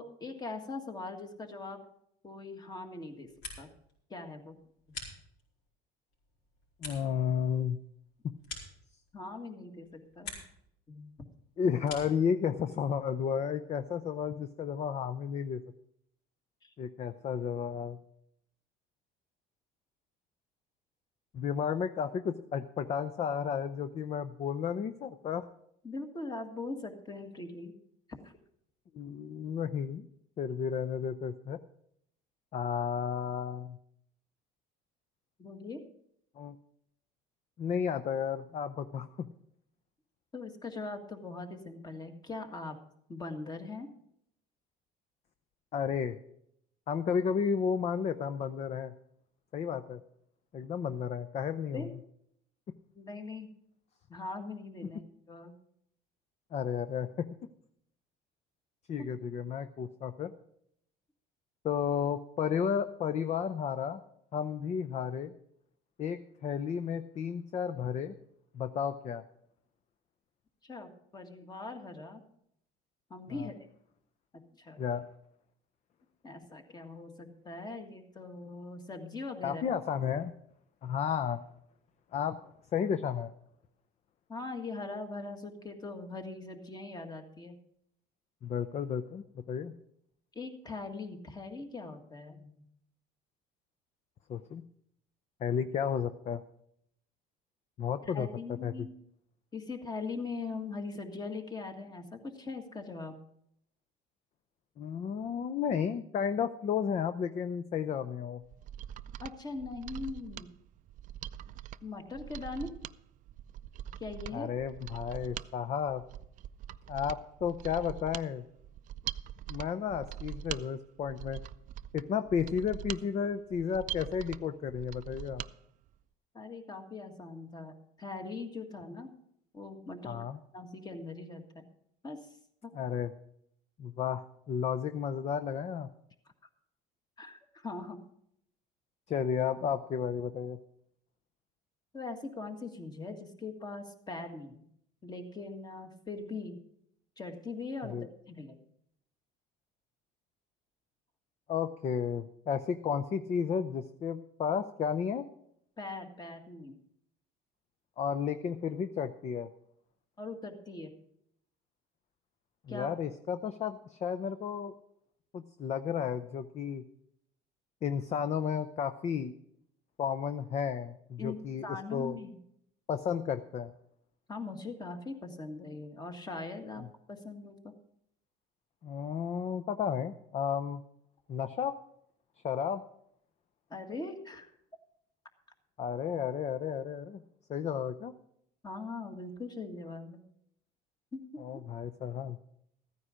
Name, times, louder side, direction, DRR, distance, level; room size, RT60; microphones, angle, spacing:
voice 1, 0.0-1.8 2.2-3.3 3.6-3.7 4.1-4.5 9.1-10.4 10.9-11.1 16.6-16.7 25.8-27.7 28.1-28.4 35.4-35.8 40.3-42.8 43.1-43.9 51.7-51.9 53.0-53.5 54.1-55.5 59.0-59.1 70.6-72.2 73.1-73.5 74.6-74.8 76.2-79.6 84.3-87.6 90.4-92.7 98.0-98.9 99.5-103.2 109.2-110.5 111.8-112.8 114.0-114.5 126.3-129.1 129.5-130.2 130.5-131.7 132.0-132.3 132.6-132.8 137.2-138.0 141.9-144.7 145.0-146.6 147.2-148.6 155.8-156.7 160.2-160.9 162.7-162.9 171.2-171.4 171.6-172.4 174.3-176.8 177.1-177.7 183.7-184.5 188.6-190.2 191.1-191.4, left 3 dB, 20° left, 6 dB, 1.8 m, -41 dB
sound 1, 3.1-3.9 4.2-5.7 6.1-9.4 9.7-10.7 11.0-12.3, left 3 dB, 70° left, 4.7 m, -47 dB
voice 2, 6.8-7.8 11.6-15.6 16.8-18.0 21.3-25.4 28.9-30.1 30.4-31.6 32.5-33.8 36.4-36.6 37.6-39.3 45.7-46.2 46.9-48.9 49.5-50.0 50.5-51.9 56.5-57.3 58.9-60.3 61.6-64.0 64.3-65.3 66.0-68.1 68.5-69.2 73.3-73.5 74.8-75.0 79.4-80.3 80.8-81.5 82.1-82.4 82.7-83.3 88.4-89.7 94.3-94.6 95.4-96.4 97.8-98.3 98.6-98.9 104.8-108.4 114.3-116.0 116.9-118.4 119.5-121.4 121.9-125.4 130.1-130.4 132.7-133.1 133.8-135.9 139.1-140.6 147.9-148.1 151.5-155.2 158.0-159.5 162.7-164.8 165.3-166.8 167.8-169.3 170.0-171.6 171.9-172.2 172.9-173.7 178.8-180.8 181.3-181.8 182.4-182.8 185.8-187.2 187.5-188.1 191.4-192.4, left 7 dB, 40° left, 11 dB, 0.6 m, -33 dB
Mechanisms, 108.4-125.5 125.9-126.0, right 11 dB, 45° right, 0.4 m, -43 dB
14.0 x 9.6 x 5.0 m, 0.72 s
cardioid pair, 115°, 18 cm